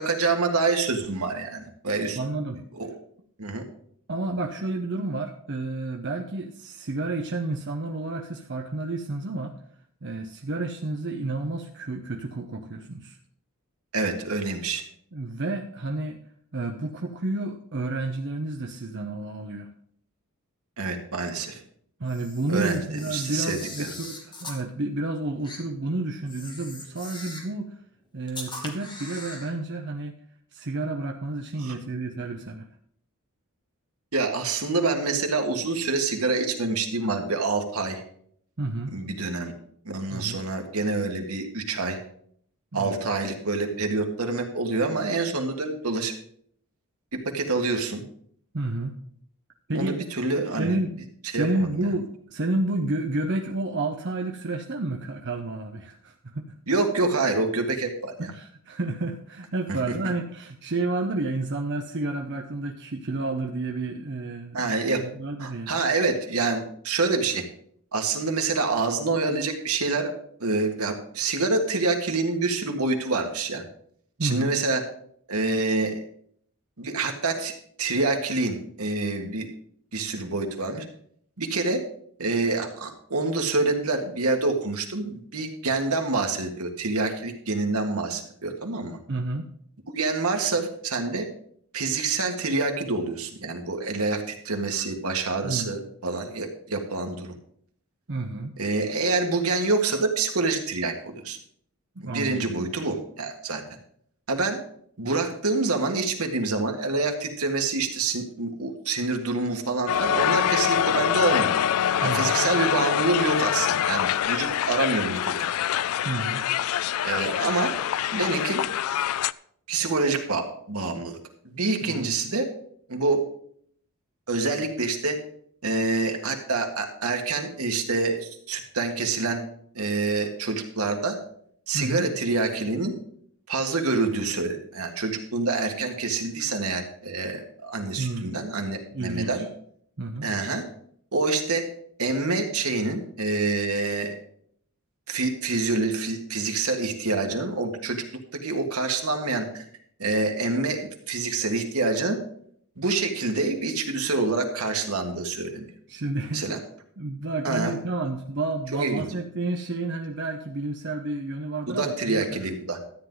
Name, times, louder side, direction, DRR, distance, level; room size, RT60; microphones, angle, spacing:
voice 1, 0.0-2.2 2.8-2.9 3.4-3.6 13.9-14.8 20.8-21.6 22.5-22.8 23.1-23.9 31.6-31.7 34.1-38.0 38.9-39.5 39.8-42.0 42.7-46.1 47.1-48.0 49.7-50.7 51.2-51.7 56.7-58.3 64.5-65.0 65.4-67.4 67.9-70.1 70.4-73.6 74.2-74.8 75.3-76.0 76.8-77.5 77.8-79.5 79.9-80.8 81.4-81.8 82.2-89.0 89.9-91.3 91.7-97.3 98.6-101.4 102.0-103.6 104.3-104.6 105.0-111.5 112.0-115.5 117.0-117.7 118.1-118.6 119.7-121.2 121.4-122.5 122.9-123.2 124.3-125.2 125.6-129.4 129.7-131.2 131.7-132.9 133.5-139.4 140.2-140.6 141.1-141.7 142.0-144.1 145.1-148.0 148.4-149.6 150.0-152.2 152.8-155.6 156.3-156.6 157.4-157.7 158.7-159.0 161.7-162.8, right 3 dB, 80° right, 4 dB, 1.7 m, -26 dB
voice 2, 2.2-2.6 4.1-9.5 10.0-13.2 15.1-16.2 16.5-19.7 22.0-27.8 28.1-30.2 30.5-32.7 38.6-38.9 40.1-40.4 42.7-43.0 48.5-48.9 49.7-50.0 50.6-51.0 51.3-56.5 58.2-65.7 74.2-74.5 89.1-89.5 95.4-95.7 98.1-98.5 102.0-102.7 112.0-112.4 116.0-116.4 121.8-122.2 131.7-132.1 138.0-138.4 138.9-139.5 140.0-140.3 155.9-156.4 157.0-162.3, right 2 dB, 50° right, 2 dB, 0.8 m, -30 dB
Camera, 22.1-24.6 25.4-25.6 26.3-27.6 28.3-29.5, left 2 dB, 20° left, 1.6 m, -40 dB
Crowd, 109.9-119.3, left 10 dB, 75° left, 0.3 m, -25 dB
13.0 x 9.4 x 3.9 m, 0.64 s
head